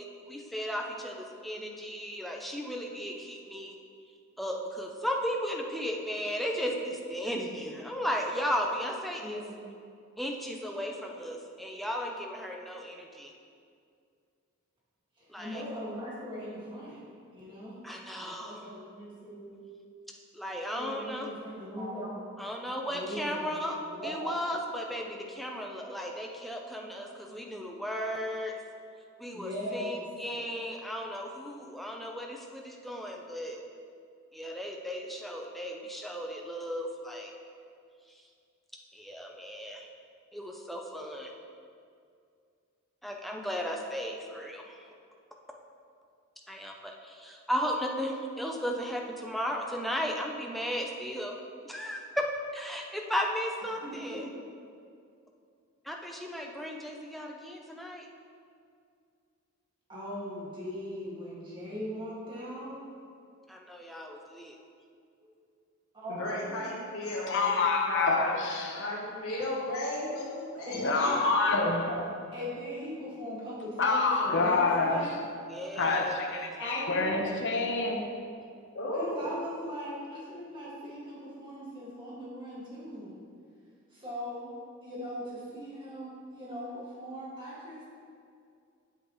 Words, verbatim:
we fed off each other's energy. Like, she really did keep me up, because some people in the pit, man, they just be standing there. I'm like, y'all, Beyonce is inches away from us, and y'all are giving her no energy. Like, and that's why we're not ready to fight, you know? I know. Like, I don't know. I don't know what camera it was, but baby, the camera looked like they kept coming to us because we knew the words. We were yes. singing. I don't know who. I don't know where this footage going, but yeah, they they showed they we showed it love. Like, yeah, man, it was so fun. I, I'm glad I stayed for real. I am, but I hope nothing else doesn't happen tomorrow. Tonight, I'm gonna be mad still. If I miss something. I think she might bring J C out again tonight. Oh, D, when Jay walked out. I know y'all was lit. Oh, Gray, how you feel? Oh my gosh. How you feel, Gray? What you think? No. And then he performed public service. Oh, gosh. Yeah. Hot chicken wearing his chain. Because I was like, I have not seen him perform since On the Run two. So, you know, to see him, you know, perform, I just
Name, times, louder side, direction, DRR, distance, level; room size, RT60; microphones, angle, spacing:
voice 1, 0.0-3.7 4.4-9.4 10.2-13.3 15.3-15.6 17.8-18.6 20.3-21.3 22.4-23.8 24.0-28.6 29.2-33.6 34.3-37.3 38.1-38.2 38.9-39.9 40.3-41.3 43.0-44.9 46.5-51.3 51.6-52.2 52.5-54.2 55.8-58.1 63.5-64.6 75.5-76.5, equal, ahead, 0 dB, 0.6 m, -35 dB
voice 2, 9.2-9.7 15.2-17.0 17.3-17.8 18.1-19.6 20.8-22.6 22.9-23.5 23.9-24.4 29.3-30.0 53.8-54.2 59.9-62.8 65.2-65.3 65.9-66.5 70.7-71.2 72.3-75.1 76.6-77.1 78.9-83.1 83.9-84.5 84.8-87.9, equal, 20° right, -8 dB, 2.0 m, -39 dB
voice 3, 66.1-68.4 68.7-71.5 71.8-72.0 78.7-79.2, left 1 dB, 75° left, -6 dB, 1.3 m, -34 dB
voice 4, 67.2-68.9 70.8-71.9 73.8-75.2 75.8-78.0, left 3 dB, 60° left, 1 dB, 1.0 m, -27 dB
7.9 x 7.6 x 3.1 m, 2.4 s
head